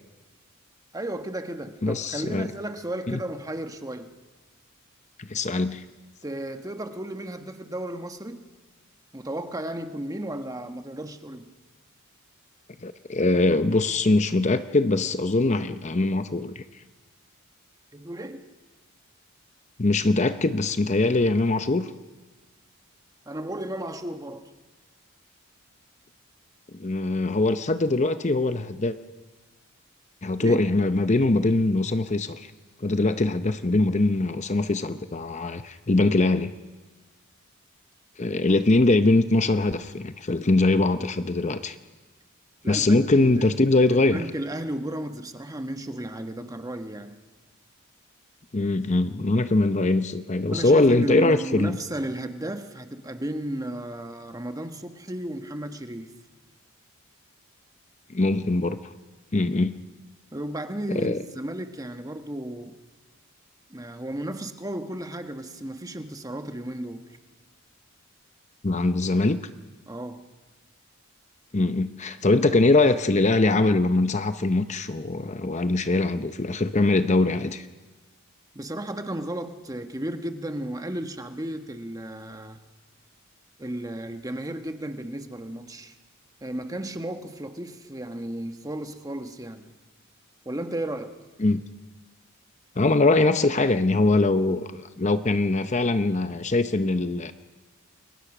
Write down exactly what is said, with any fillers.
ايوه كده كده. طب بس خليني آه، اسالك سؤال كده مم، محير شويه. اسألني. ت- تقدر تقول لي مين هداف الدوري المصري؟ متوقع يعني يكون مين ولا ما تقدرش تقول لي؟ آه، بص مش متأكد بس أظن هيبقى إمام عاشور يعني. بتقول ايه؟ مش متأكد بس متهيألي إمام عاشور. انا بقول امام عاشور برضه. آه، هو لحد دلوقتي هو الهداف. هتروح يعني ما بينه وما بين أسامة فيصل. هو ده دلوقتي الهداف ما بينه وما بين أسامة فيصل بتاع البنك الأهلي. آه، الاتنين جايبين اتناشر هدف يعني فالاتنين زي بعض لحد دلوقتي. لا بس البنك ممكن ترتيب ال- ده البنك يتغير. الاهلي وبيراميدز بصراحه عاملين شغل عالي، ده كان رايي يعني. م- م. أنا كمان رأيي نفس الحاجة وانا بس هو شايف اللي ان أنت إيه رأيك في ال... المنافسه للهداف هتبقى بين آه، رمضان صبحي ومحمد شريف. ممكن برضه. م- م. وبعدين الزمالك يعني برضو، ما هو منافس قوي وكل حاجه بس ما فيش انتصارات اليومين دول. من عند الزمالك. اه. م-م. طب انت كان ايه رأيك في اللي الاهلي عمله لما انسحب في الماتش و... وقال مش هيلعب وفي الاخر كمل الدوري عادي؟ بصراحه ده كان غلط كبير جدا وقلل شعبيه ال- ال- الجماهير جدا بالنسبه للماتش. آه، ما كانش موقف لطيف يعني خالص خالص يعني. ولا انت ايه رايك؟ م. اه انا رأيي نفس الحاجة يعني هو لو لو كان فعلا شايف ان ال...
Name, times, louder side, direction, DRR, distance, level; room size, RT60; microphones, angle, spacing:
voice 1, 0.9-4.1 6.2-8.4 9.1-11.5 17.9-18.5 23.3-24.4 30.4-30.6 42.6-43.5 44.1-47.2 50.4-56.2 60.3-62.8 63.7-67.0 69.9-70.2 78.5-82.6 83.6-85.9 86.4-89.7 90.4-91.2, right 1 dB, 15° right, 7 dB, 1.2 m, -34 dB
voice 2, 1.8-2.5 3.1-3.2 5.2-5.8 12.8-16.6 19.8-21.9 26.7-29.0 30.2-32.5 32.8-36.5 38.2-41.8 42.7-44.2 48.5-51.8 58.1-58.9 59.3-59.7 60.9-61.2 68.6-69.4 71.5-77.7 91.4-91.6 92.8-97.3, left 2 dB, 30° left, 10 dB, 0.7 m, -22 dB
29.0 x 22.5 x 6.1 m, 1.3 s
head